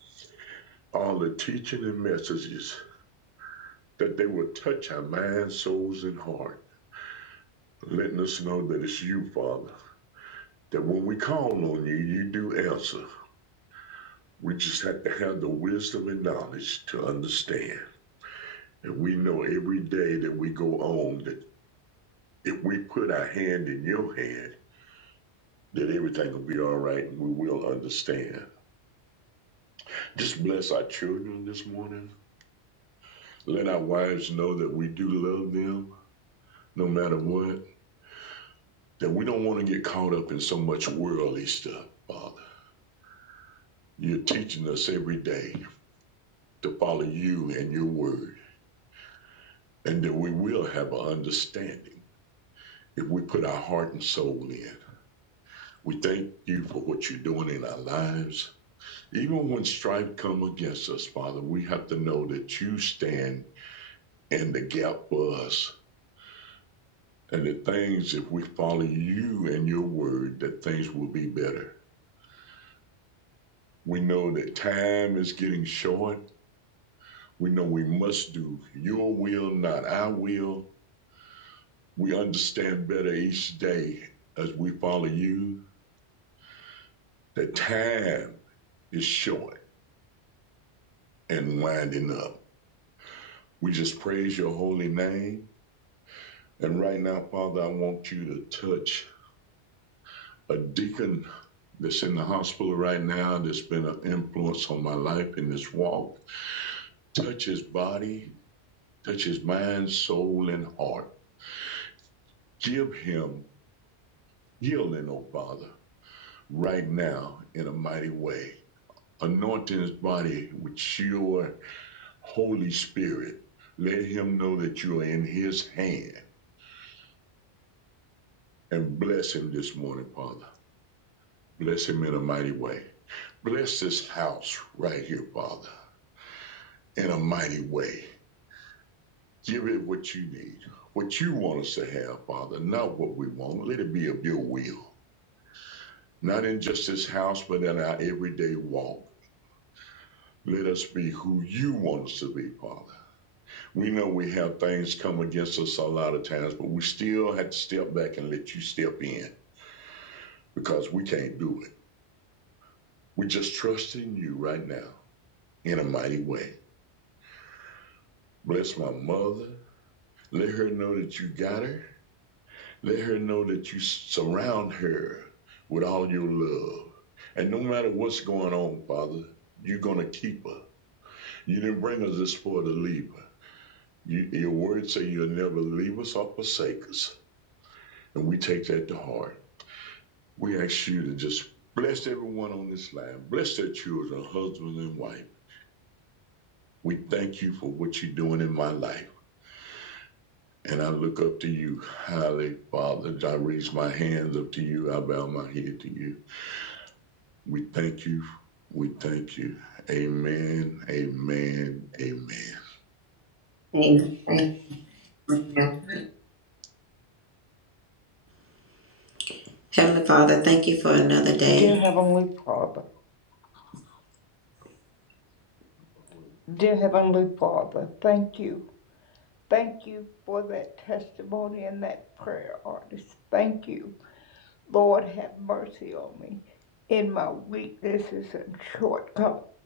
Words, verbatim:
all the teaching and messages, that they will touch our minds, souls, and heart, letting us know that it's you, Father, that when we call on you, you do answer. We just have to have the wisdom and knowledge to understand. And we know every day that we go on that if we put our hand in your hand, that everything will be all right and we will understand. Just bless our children this morning. Let our wives know that we do love them no matter what. That we don't want to get caught up in so much worldly stuff, Father. You're teaching us every day to follow you and your word. And that we will have an understanding if we put our heart and soul in. We thank you for what you're doing in our lives. Even when strife comes against us, Father, we have to know that you stand in the gap for us. And that things, if we follow you and your word, that things will be better. We know that time is getting short. We know we must do your will, not our will. We understand better each day as we follow you. That time is short and winding up. We just praise your holy name. And right now, Father, I want you to touch a deacon that's in the hospital right now that's been an influence on my life in this walk. Touch his body, touch his mind, soul, and heart. Give him healing, oh Father, right now in a mighty way. Anointing his body with your Holy Spirit. Let him know that you are in his hand. And bless him this morning, Father. Bless him in a mighty way. Bless this house right here, Father, in a mighty way. Give it what you need, what you want us to have, Father, not what we want. Let it be of your will. Not in just this house, but in our everyday walk. Let us be who you want us to be, Father. We know we have things come against us a lot of times, but we still have to step back and let you step in because we can't do it. We just trust in you right now in a mighty way. Bless my mother. Let her know that you got her. Let her know that you surround her with all your love. And no matter what's going on, Father, you're going to keep her. You didn't bring us this far to leave her. You, your words say you'll never leave us or forsake us. And we take that to heart. We ask you to just bless everyone on this line. Bless their children, husband and wife. We thank you for what you're doing in my life. And I look up to you highly, Father. I raise my hands up to you. I bow my head to you. We thank you. We thank you. Amen, amen, amen. Heavenly Father, thank you for another day. Dear Heavenly Father, Dear Heavenly Father, thank you. Thank you for that testimony and that prayer, artist. Thank you. Lord, have mercy on me in my weaknesses and shortcomings.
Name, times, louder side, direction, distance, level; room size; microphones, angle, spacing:
voice 1, 0.0-0.6 0.9-2.9 3.4-6.5 6.9-7.4 7.8-13.3 13.7-17.9 18.2-21.3 22.4-24.5 24.9-25.1 25.7-28.5 29.9-32.1 33.0-35.9 36.8-37.6 38.0-38.5 39.0-42.6 43.1-43.5 44.0-45.7 46.6-48.5 48.9-49.5 49.8-51.8 52.6-54.9 55.5-58.5 58.8-64.0 64.3-65.7 66.2-66.6 67.3-71.7 72.3-72.7 73.8-76.2 77.0-80.6 81.2-81.6 82.0-84.1 84.4-85.6 86.4-86.9 87.4-88.4 88.9-89.5 91.3-92.3 93.0-95.4 96.1-99.2 100.1-101.4 101.8-106.9 107.1-108.4 109.0-111.0 111.4-111.9 112.6-113.4 114.6-115.7 116.0-118.6 119.2-123.3 123.6-126.2 126.6-127.1 128.7-130.5 131.6-135.9 136.2-138.1 138.5-138.8 139.4-144.9 145.5-149.0 149.8-150.1 150.4-153.0 153.5-159.3 159.6-160.4 160.6-161.7 163.2-164.9 165.6-166.5 167.2-167.9 168.4-169.6 170.3-171.9 172.5-176.9 177.2-179.3 179.6-180.6 181.0-183.7 184.0-187.1 187.7-189.3 189.7-190.0 190.4-191.4 191.8-195.2 195.5-195.6 196.8-199.1 199.4-200.1 200.6-206.9 207.5-208.4 208.7-212.8, right 6 dB, 85° right, 0.9 m, -29 dB
voice 2, 213.7-214.4 215.3-216.0 219.3-219.4 219.7-221.7, right 1 dB, 15° right, 0.5 m, -20 dB
voice 3, 221.5-222.7 223.5-223.7 226.1-228.6 229.5-233.0 233.3-234.1 234.7-236.4 236.9-239.4, left 6 dB, 85° left, 0.9 m, -26 dB
5.1 x 2.3 x 3.9 m
omnidirectional pair, 1.1 m